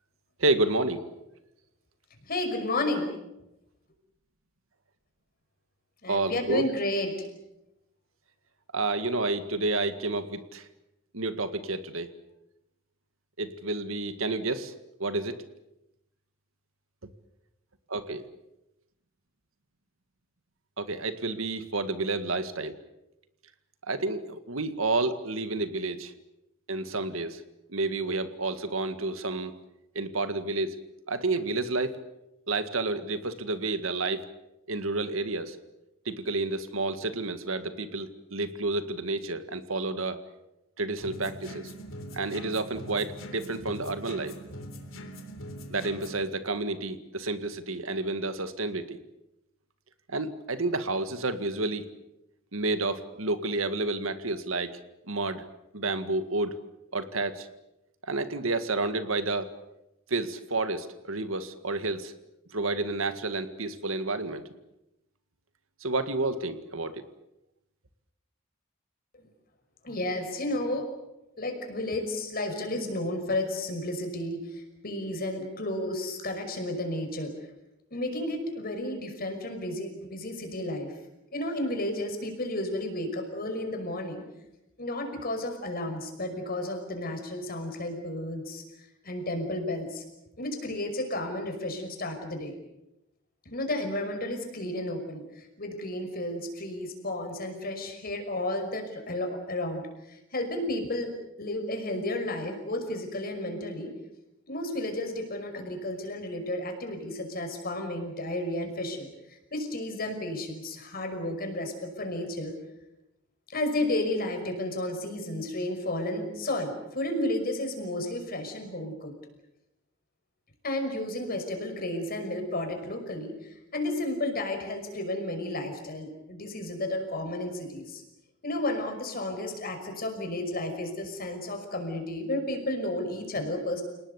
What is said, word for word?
Hey, good morning. Hey, good morning. And we All are doing good. great. Uh, you know, I today I came up with new topic here today. It will be. Can you guess what is it? Okay, okay. It will be for the village lifestyle. I think we all live in a village in some days. Maybe we have also gone to some in part of the village. I think a village life lifestyle refers to the way the life in rural areas, typically in the small settlements where the people live closer to the nature and follow the traditional practices. And it is often quite different from the urban life that emphasizes the community, the simplicity, and even the sustainability. And I think the houses are visually made of locally available materials like mud, bamboo, wood, or thatch. And I think they are surrounded by the fields, forest, rivers, or hills, providing a natural and peaceful environment. So, what do you all think about it? Yes, you know, like village lifestyle is known for its simplicity, peace, and close connection with the nature, making it very different from busy, busy city life. You know, in villages, people usually wake up early in the morning, not because of alarms, but because of the natural sounds like birds and temple bells, which creates a calm and refreshing start to the day. You know, the environmental is clean and open, with green fields, trees, ponds, and fresh air all that alo- around, helping people live a healthier life both physically and mentally. Most villages depend on agricultural and related activities such as farming, dairy, and fishing, which teach them patience, hard work, and respect for nature as their daily life depends on seasons, rainfall, and soil. Food in villages is mostly fresh and home cooked and using vegetable grains and milk product locally. And this simple diet helps prevent many lifestyle diseases that are common in cities. You know, one of the strongest aspects of village life is the sense of community where people know each other personally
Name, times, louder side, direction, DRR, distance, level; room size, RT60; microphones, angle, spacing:
voice 1, 0.4-1.0 6.1-6.7 8.7-10.7 11.1-12.1 13.4-14.7 15.0-15.4 17.9-18.2 20.8-22.7 23.9-26.1 26.7-27.4 27.7-29.5 30.0-30.8 31.1-32.0 32.5-34.3 34.7-35.6 36.1-40.2 40.8-41.7 42.1-44.4 45.7-49.0 50.1-51.9 52.5-54.8 55.1-55.4 55.7-56.6 56.9-57.5 58.0-59.5 60.1-62.1 62.5-64.4 65.8-67.0, right 2 dB, 85° right, 10 dB, 1.9 m, -30 dB
voice 2, 2.2-3.1 6.0-7.1 69.8-70.9 71.4-77.3 77.9-80.9 81.3-84.2 84.8-88.6 89.0-90.0 90.4-92.5 93.5-99.8 100.3-101.1 101.4-103.9 104.5-109.1 109.5-112.5 113.5-119.1 120.6-123.3 123.7-128.0 128.4-133.8, left 1 dB, 45° left, 5 dB, 5.7 m, -32 dB
sound 1, 41.0-46.2, equal, 75° left, 3.4 m, -42 dB
29.5 x 19.0 x 8.3 m, 0.91 s
head